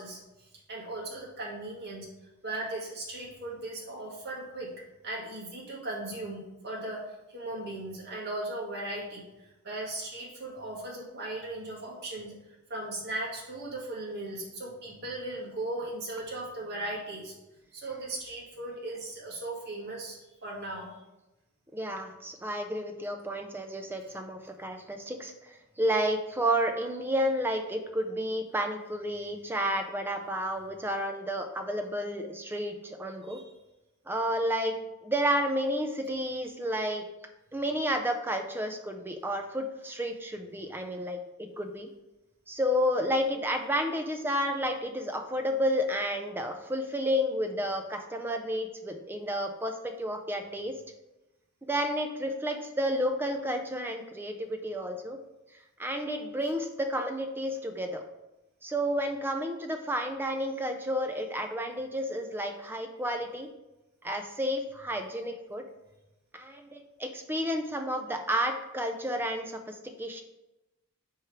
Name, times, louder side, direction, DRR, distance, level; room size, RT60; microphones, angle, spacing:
voice 1, 0.0-2.1 2.4-12.4 12.7-17.3 17.7-21.0 33.3-33.5 41.0-41.1, right 2 dB, 50° right, -4 dB, 1.8 m, -38 dB
voice 2, 21.7-33.4 34.1-37.0 37.5-41.9 42.5-50.8 51.6-55.2 55.8-58.0 58.6-63.5 64.0-65.6 66.3-70.2, equal, 10° right, 5 dB, 0.4 m, -31 dB
4.8 x 4.6 x 4.6 m, 0.98 s
head